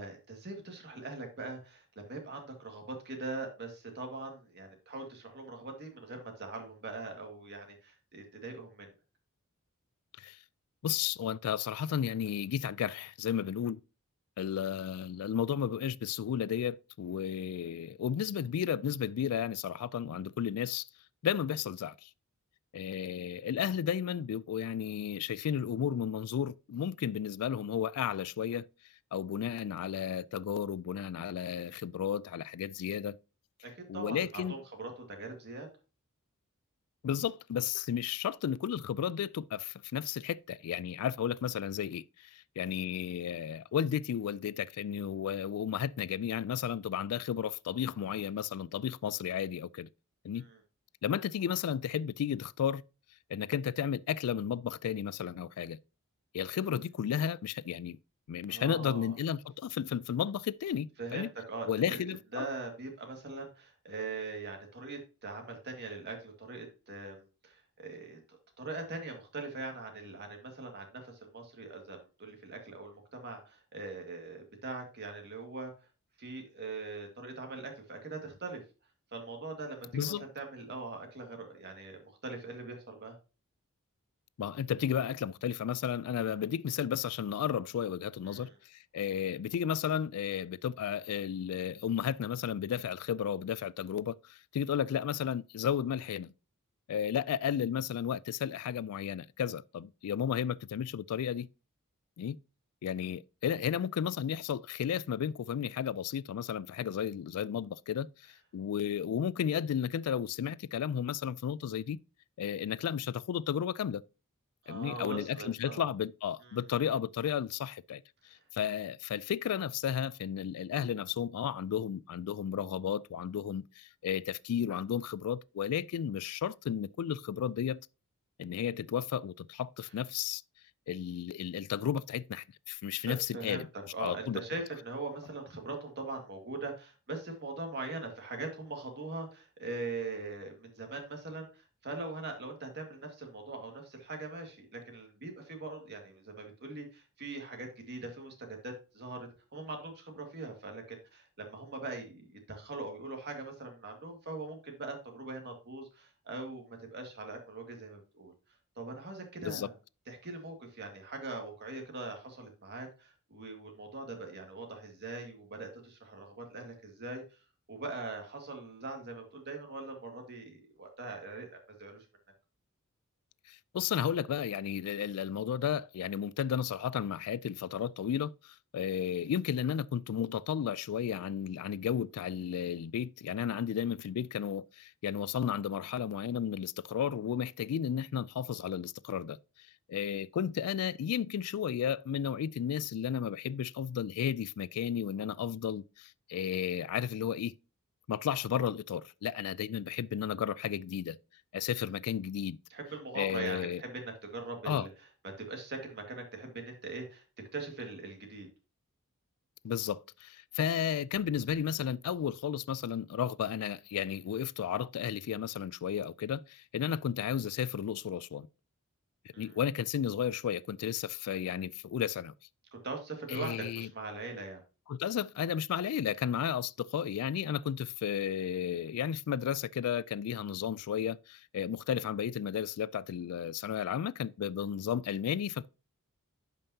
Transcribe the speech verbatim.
أنت إزاي بتشرح لأهلك بقى لمّا يبقى عندك رغبات كده، بس طبعًا يعني بتحاول تشرح لهم الرغبات دي من غير ما تزعّلهم بقى أو يعني ت تضايقهم منّك؟ بُص، هو أنت صراحةً يعني جيت على الجرح زي ما بنقول، ال ال الموضوع ما بيبقاش بالسهولة ديّة و وبنسبة كبيرة، بنسبة كبيرة يعني صراحةً وعند كل الناس دايمًا بيحصل زعل. آآ الأهل دايمًا بيبقوا يعني شايفين الأمور من منظور ممكن بالنسبة لهم هو أعلى شوية أو بناءً على تجارب، بناءً على خبرات، على حاجات زيادة، أكيد طبعًا بيبقى ولكن عندهم خبرات وتجارب زيادة. بالضبط، بس مش شرط إن كل الخبرات ديّة تبقى في في نفس الحتّة، يعني عارف أقول لك مثلًا زي إيه، يعني آه، والدتي ووالدتك فاهمني، و وأمهاتنا جميعًا مثلًا تبقى عندها خبرة في طبيخ معيّن مثلًا، طبيخ مصري عادي أو كده، فاهمني، إمم. لمّا أنت تيجي مثلًا تحب تيجي تختار إنّك أنت تعمل أكلة من مطبخ تاني مثلًا أو حاجة، هي الخبرة دي كلّها مش ه يعني م مش هنقدر آه. ننقلها نحطها في ال في ال في المطبخ التاني، فاهمني، فهمتك آه، ولا إن خلاف آه. ده بيبقى مثلًا آآ، يعني طريقة عمل تانية للأكل، طريقة آمم، آآ، ط طريقة تانية مختلفة يعني عن ال عن ال مثلًا عن النَفَس المصري أ زي ما بتقول لي في الأكل أو المجتمع آآ، بتاعك يعني اللي هو في آآ، طريقة عمل الأكل، فأكيد هتختلف، فالموضوع ده لمّا بتيجي مثلًا بالضبط. تعمل آه، أكلة غير يعني مختلفة، إيه اللي بيحصل بقى؟ ما أنت بتيجي بقى أكلة مختلفة مثلًا، أنا ب بادّيك مثال بس عشان نقرّب شوية وجهات النظر، إمم. آآ بتيجي مثلًا آآ بتبقى ال أمهاتنا مثلًا بدافع الخبرة وبدافع التجربة، تيجي تقول لك لأ مثلًا زوّد ملح هنا، آآ لأ قلّل مثلًا وقت سلق حاجة معيّنة، كذا، طَب يا ماما هي ما بتتعملش بالطريقة دي، إيه؟ يعني هنا هنا ممكن مثلًا يحصل خلاف ما بينكم فاهمني، حاجة بسيطة مثلًا في حاجة زي ال زي المطبخ كده، و وممكن يؤدي لإنّك أنت لو سمعت كلامهم مثلًا في نقطة زي دي، آآ إنّك لأ مش هتخوض التجربة كاملة. فاهمني؟ آه، أو إن الأكل وصلت مش آه. هيطلع بال آه، إمم. بالطريقة بالطريقة الصح بتاعتها. ف فالفكرة نفسها في إن ال الأهل نفسهم آه، عندهم عندهم رغبات وعندهم آآ تفكير وعندهم خبرات، ولكن مش شرط إن كل الخبرات ديّة إن هي تتوفّق وتتحط في نفس ال ال التجربة بتاعتنا إحنا، مش مش في ف نفس القالب، فهمتك مش على آه، طول أنت شايف بتطبخ. إن هو مثلًا خبراتهم طبعًا موجودة، بس في مواضيع معيّنة، في حاجات هم خاضوها آآ، من زمان مثلًا، فلو أنا لو أنت هتعمل نفس الموضوع أو نفس الحاجة ماشي، لكن بيبقى في برض يعني زي ما بتقول لي في حاجات جديدة، في مستجدات ظهرت هم ما عندهمش خبرة فيها، فلكن لمّا هم بقى ي يتدخّلوا أو يقولوا حاجة مثلًا من عندهم، فهو ممكن بقى التجربة هنا تبوظ أو ما تبقاش على أكمل وجه زي ما بتقول. طَب أنا عاوزك كده بالضبط. تحكي لي موقف يعني حاجة واقعية كده حصلت معاك و والموضوع ده بقى يعني واضح إزاي، وبدأت تشرح الرغبات لأهلك إزاي، وبقى حصل زعل زي ما بتقول دايمًا والّا المرّة دي وقتها عرق ما زعلوش منّك؟ بُص، أنا هاقول لك بقى يعني ال ال الموضوع ده يعني مُمتد أنا صراحةً مع حياتي لفترات طويلة، آآ يمكن لإن أنا كنت متطلّع شوية عن ال عن الجو بتاع ال البيت، يعني أنا عندي دايمًا في البيت كانوا يعني وصلنا عند مرحلة معيّنة من الاستقرار ومحتاجين إن إحنا نحافظ على الاستقرار ده. آآ كنت أنا يمكن شوية من نوعية الناس اللي أنا ما باحبش أفضل هادي في مكاني وإن أنا أفضل آآ عارف اللي هو إيه، ما أطلعش برّه الإطار، لأ أنا دايمًا باحب إن أنا أجرّب حاجة جديدة، أسافر مكان جديد. بتحب المغامرة يعني، آآ بتحب إنّك تجرّب ال آه، ما تبقاش ساكن مكانك، تحب إن أنت إيه، تكتشف ال الجديد. بالضبط. فكان بالنسبة لي مثلًا أول خالص مثلًا رغبة أنا يعني وقفت وعارضت أهلي فيها مثلًا شوية أو كده، إن أنا كنت عاوز أسافر الأقصر وأسوان، فاهمني؟ إمم. وأنا كان سِنّي صغير شوية، كنت لسه في يعني في أولى ثانوي. كنت عاوز تسافر لوحدك آآ مش مع العيلة يعني. كنت أسف أنا مش مع العيلة، كان معايا أصدقائي يعني، أنا كنت في يعني في مدرسة كده كان ليها نظام شوية آآ مختلف عن بقية المدارس اللي هي بتاعة الثانوية العامة، كانت ب بنظام ألماني ف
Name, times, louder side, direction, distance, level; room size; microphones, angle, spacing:
voice 1, 0.0-8.9 33.6-35.7 50.4-50.6 58.5-59.2 61.0-62.0 62.3-75.9 76.2-78.6 79.1-83.2 88.2-88.6 114.6-115.8 116.4-116.7 118.3-118.4 132.9-158.3 158.8-159.7 160.1-167.4 167.7-172.1 202.7-205.1 205.4-207.2 207.5-208.5 219.3-219.6 222.7-224.6, right 3 dB, 50° right, 2.0 m, -42 dB
voice 2, 10.8-13.8 14.4-20.9 21.2-22.1 22.7-28.7 29.1-33.2 33.9-34.6 37.0-42.0 42.3-49.9 50.2-50.4 51.0-52.8 53.3-55.8 56.3-58.0 58.3-61.3 61.7-62.4 79.9-80.3 84.4-88.5 88.9-96.3 96.9-101.5 102.2-102.4 102.8-108.1 108.5-112.0 112.4-114.0 114.7-118.0 118.5-127.8 128.4-130.4 130.9-133.7 134.0-134.4 159.4-159.7 173.5-178.3 178.7-189.4 189.9-197.5 198.1-201.2 201.5-202.6 203.2-203.8 204.7-204.9 209.6-218.5 219.4-222.3 223.3-223.9 224.9-235.7, left 9 dB, 85° left, 0.3 m, -33 dB
11.0 x 5.3 x 2.8 m
head